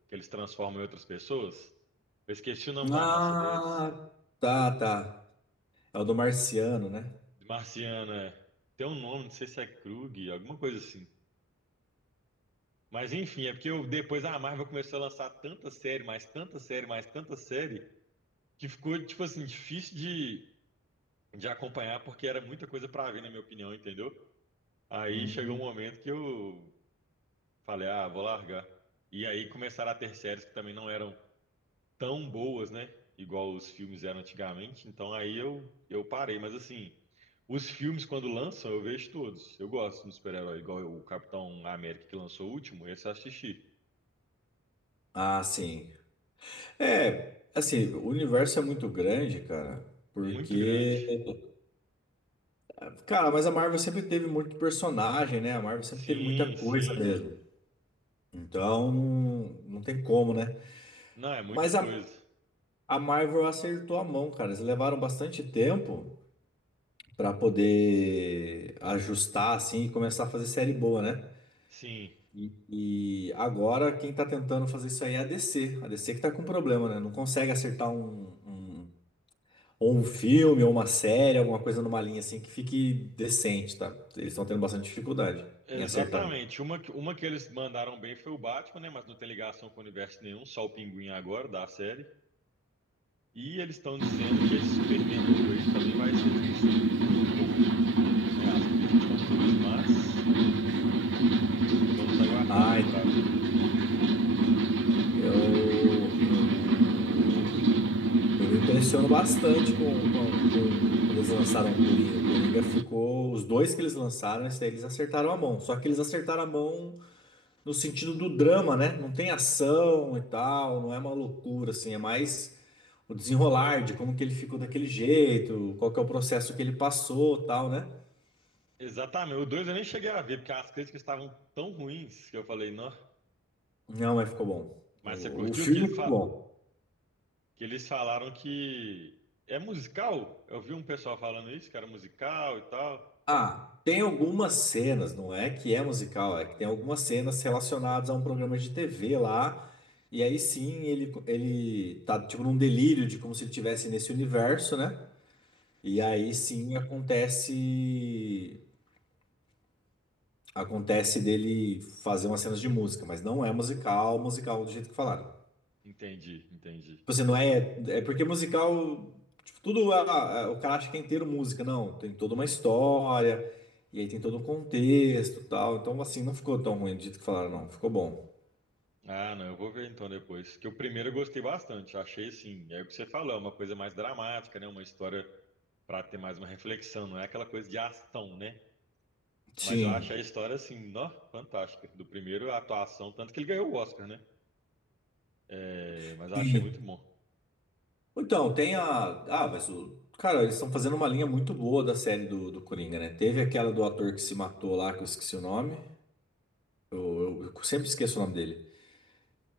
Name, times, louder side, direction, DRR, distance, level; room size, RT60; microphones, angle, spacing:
voice 1, 0.1-1.7 2.3-3.6 7.4-8.4 8.8-11.1 12.9-17.8 18.6-20.4 21.3-24.1 24.9-26.7 27.7-28.7 29.1-31.1 32.0-32.9 33.2-36.9 37.2-43.6 50.2-51.1 55.9-57.0 61.2-62.0 71.7-72.1 85.7-92.0 93.3-97.5 98.4-100.2 101.9-103.2 128.8-133.0 135.0-136.1 137.6-139.1 139.5-143.0 156.0-156.2 165.8-167.0 179.0-185.3 185.9-188.5 189.6-194.2 195.5-197.0, right 3 dB, 30° right, 7 dB, 1.1 m, -38 dB
voice 2, 2.8-3.9 4.4-5.1 5.9-7.1 25.1-25.6 45.1-45.9 46.4-47.2 47.5-49.8 50.2-51.2 52.8-57.3 58.3-61.1 61.5-61.9 62.9-66.1 67.2-71.2 72.3-78.9 79.8-85.4 85.7-86.3 102.5-102.8 105.2-107.6 108.4-117.0 117.7-122.5 123.1-127.9 133.9-134.7 135.0-136.3 143.3-143.6 143.9-149.6 150.1-155.0 155.8-158.6 160.6-165.3 167.1-169.1 169.6-173.5 173.9-178.2 189.6-190.0 196.0-196.6 198.2-199.9 200.2-205.8 206.9-208.5, left 1 dB, 25° left, 5 dB, 2.6 m, -29 dB
sound 1, 94.0-112.8, right 2 dB, 60° right, 1.0 m, -26 dB
26.5 x 17.0 x 8.8 m, 0.76 s
head